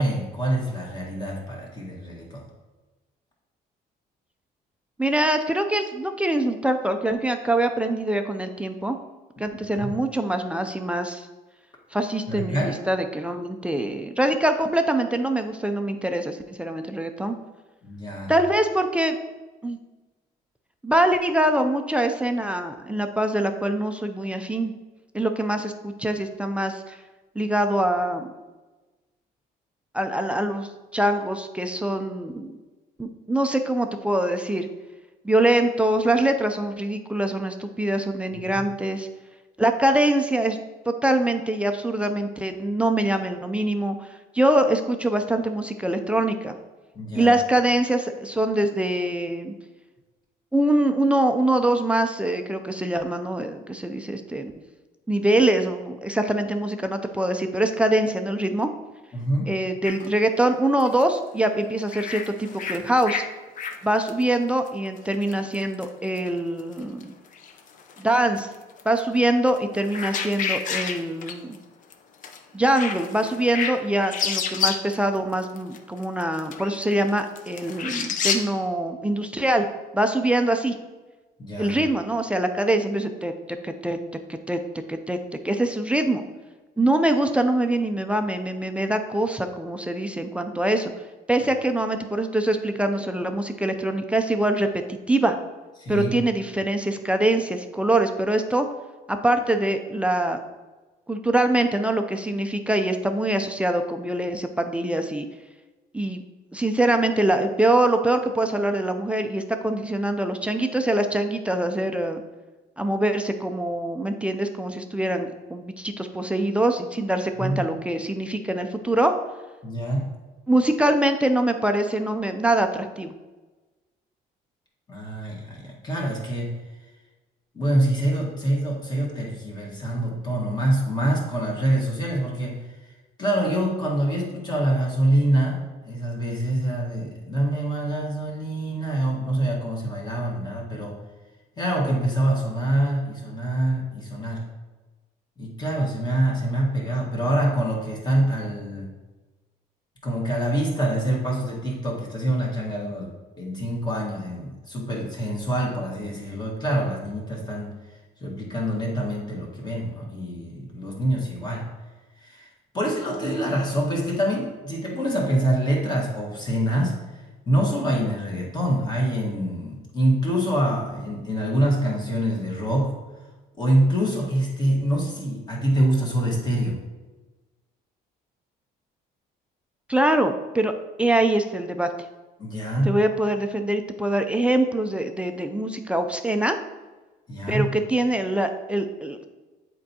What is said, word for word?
Eh, ¿cuál es la realidad para ti del reggaetón? Mira, creo que es- no quiero insultar porque al fin y al cabo he aprendido ya con el tiempo, que antes era mucho más nazi, más fascista en mi ¿Radical? vista, de que realmente radical completamente no me gusta y no me interesa sinceramente el reggaetón. Ya. Tal vez porque mm, va ligado a mucha escena en La Paz de la cual no soy muy afín. Es lo que más escuchas y está más ligado a, a, a- a los changos que son, no sé cómo te puedo decir, violentos, las letras son ridículas, son estúpidas, son denigrantes, la cadencia es totalmente y absurdamente, no me llamen lo mínimo. Yo escucho bastante música electrónica y las Ya. cadencias son desde un, uno, uno o dos más, eh, creo que se llama, ¿no? Eh, que se dice este, niveles, o exactamente música, no te puedo decir, pero es cadencia, ¿no? El ritmo Ujú. eh, del reggaetón, uno o dos, ya empieza a ser cierto tipo que el house va subiendo y en- termina siendo el dance, va subiendo y termina siendo el jungle, va subiendo ya en lo que más pesado, más como una, por eso se llama el tecno industrial, va subiendo así. El Ya. ritmo, ¿no? O sea, la cadencia, empieza te, te, que, te, te, que, te, te, que, te, te, que ese es su ritmo. No me gusta, no me viene ni me va, me, me, me, me da cosa, como se dice en cuanto a eso. Pese a que nuevamente, por eso te estoy explicando sobre la música electrónica, es igual repetitiva, pero Sí. tiene diferentes cadencias y colores, pero esto, aparte de la culturalmente, ¿no? Lo que significa y está muy asociado con violencia, pandillas y, y sinceramente la, el peor, lo peor que puedes hablar de la mujer y está condicionando a los changuitos y a las changuitas a hacer, eh, a moverse como, ¿me entiendes? Como si estuvieran con bichitos poseídos y sin darse cuenta lo que significa en el futuro. Musicalmente no me parece no me, nada atractivo. Ah, ya, ya. Claro, es que, bueno, sí, se ha ido, se ha ido, se ha ido tergiversando todo, ¿no? Más, más con las redes sociales, porque, claro, yo cuando había escuchado la gasolina, esas veces era de, dame más gasolina, yo no sabía cómo se bailaba ni nada, pero era algo que empezaba a sonar y sonar y sonar. Y claro, se me ha, se me ha pegado, pero ahora con lo que están al, como que a la vista de hacer pasos de TikTok, que está haciendo una changa de unos veinticinco años, en- súper sensual, por así decirlo. Claro, las niñitas están replicando netamente lo que ven, ¿no? Y los niños igual. Por eso no te doy la razón, pero es que también, si te pones a pensar letras obscenas, no solo hay en el reggaetón, hay en, incluso a- en, en algunas canciones de rock, o incluso, este, no sé si a ti te gusta Soda Stereo. Claro, pero he ahí está el debate. Te ¿Ya? voy a poder defender y te puedo dar ejemplos de, de, de música obscena, pero ¿Ya? que tiene la, el,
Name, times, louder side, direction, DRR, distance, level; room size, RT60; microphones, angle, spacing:
voice 1, 0.0-2.5 9.7-9.9 12.3-12.8 17.8-18.3 38.5-38.6 46.9-47.4 59.1-59.5 81.4-81.8 95.8-96.1 117.4-117.6 119.6-120.1 124.9-126.6 127.5-132.7 133.2-141.0 141.6-144.4 145.4-148.9 150.0-153.1 153.4-157.7 158.2-161.7 162.2-172.9 173.6-176.8 182.4-183.0 187.3-187.7, right 1 dB, 25° left, -2 dB, 1.6 m, -25 dB
voice 2, 5.0-9.0 9.4-11.3 11.9-17.4 18.3-19.2 19.6-19.8 20.8-24.7 25.1-27.0 27.4-28.3 29.9-32.6 33.0-34.7 35.2-39.1 39.6-40.6 40.9-44.1 44.3-46.6 47.1-49.5 50.5-54.5 55.1-58.7 59.5-63.2 63.8-67.1 68.0-68.5 68.9-71.6 72.5-79.7 79.9-80.7 81.6-83.3 83.6-84.0 84.5-84.6 84.9-85.2 85.4-86.2 86.8-90.9 91.3-94.7 95.1-95.4 95.9-98.7 99.1-100.4 101.1-105.3 105.9-106.2 106.5-112.2 112.8-119.1 120.5-123.1 179.9-180.7 181.0-181.9 182.9-186.6 187.5-189.3, right 1 dB, 5° right, 6 dB, 0.4 m, -24 dB
sound 1, 59.8-60.1 60.8-61.0 61.9-63.3 63.6-63.8 64.1-64.3 64.7-65.5 65.8-66.3 66.6-67.0 67.3-68.0 68.4-69.0 69.6-71.6 71.9-72.0 72.2-72.4 72.7-73.8 74.0-74.9 75.3-78.4, left 6 dB, 50° left, 0.6 m, -29 dB
7.5 x 4.5 x 2.8 m, 1.2 s
cardioid pair, 110°, 17 cm